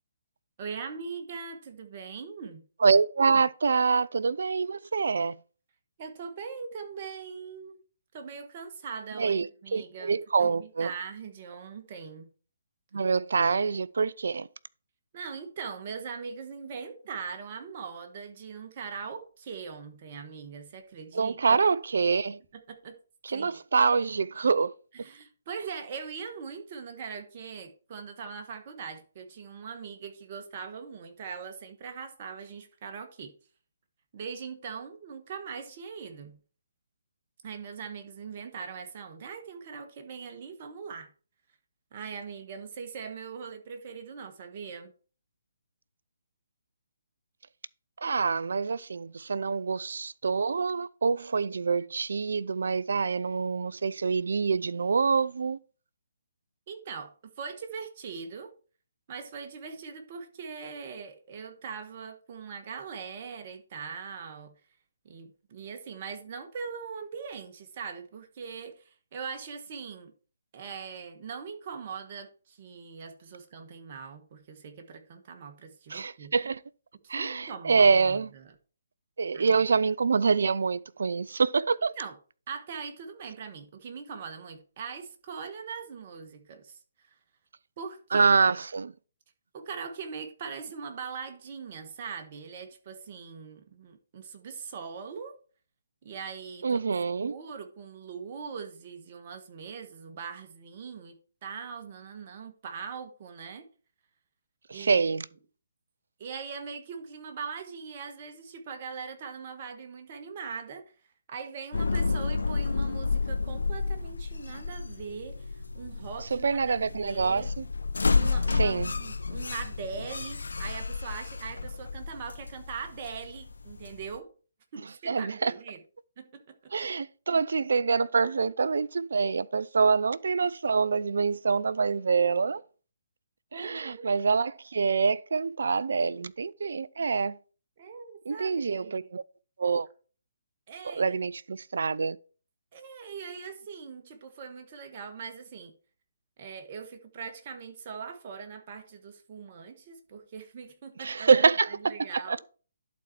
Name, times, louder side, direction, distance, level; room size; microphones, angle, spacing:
voice 1, 0.6-2.6 6.0-7.8 8.1-12.3 15.1-21.6 22.5-23.0 23.3-23.6 24.9-33.3 34.1-36.4 37.4-41.1 41.9-44.9 56.7-58.5 59.1-64.5 65.0-70.1 70.5-76.3 77.0-78.5 79.3-79.6 82.0-82.2 82.5-87.2 87.8-88.6 89.5-95.3 96.0-96.8 97.2-103.7 104.7-105.0 106.2-110.8 111.3-117.5 118.0-124.3 124.7-125.8 126.2-126.9 133.5-134.1 137.8-139.1 140.7-141.1 142.7-145.7 146.4-151.4 151.7-152.4, right 6 dB, 40° right, 1.4 m, -41 dB
voice 2, 2.8-5.3 9.2-10.9 12.9-14.5 21.1-22.4 23.2-24.7 48.0-55.6 75.9-76.6 77.1-78.3 79.2-81.9 88.1-88.9 96.6-97.3 104.7-105.3 116.3-117.7 118.6-118.9 125.1-125.5 126.7-132.6 133.5-137.4 138.3-139.2 139.6-139.9 140.8-142.2 151.0-151.7 152.0-152.4, right 5 dB, 65° right, 0.4 m, -26 dB
sound 1, 111.7-124.2, left 4 dB, 70° left, 0.5 m, -30 dB
11.5 x 4.2 x 4.6 m
figure-of-eight pair, 140°, 0 cm